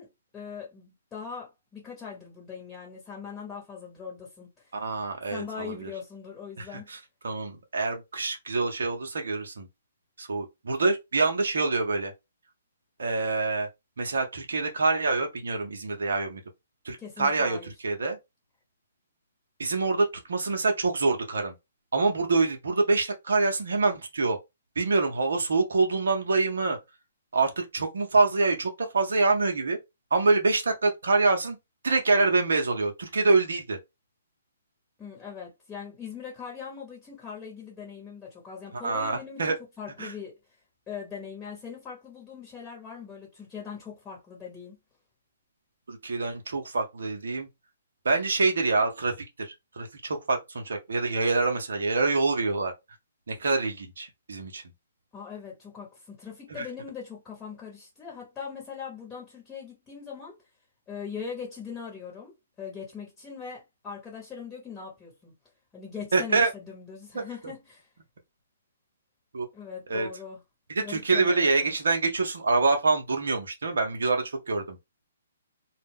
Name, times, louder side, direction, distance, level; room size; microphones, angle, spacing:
voice 1, 0.0-4.7 5.3-6.9 17.0-17.7 35.0-40.4 40.9-44.8 55.1-60.4 60.9-65.3 65.7-67.9 69.5-70.4 70.8-71.8, left 6 dB, 15° left, 1.0 m, -41 dB
voice 2, 4.7-5.7 6.6-7.0 7.2-9.7 10.2-12.1 13.0-13.7 14.0-16.4 16.8-17.6 17.8-18.2 19.6-21.5 21.9-24.4 24.8-26.8 27.3-29.8 30.1-31.6 31.8-33.8 38.7-39.6 40.0-40.1 45.9-47.5 48.0-52.7 53.3-54.6 56.5-56.7 66.1-66.5 67.1-67.2 69.3-69.5 69.9-70.1 70.7-74.8, right 3 dB, 75° right, 0.6 m, -26 dB
2.1 x 2.0 x 3.4 m
hypercardioid pair, 135°, 0 cm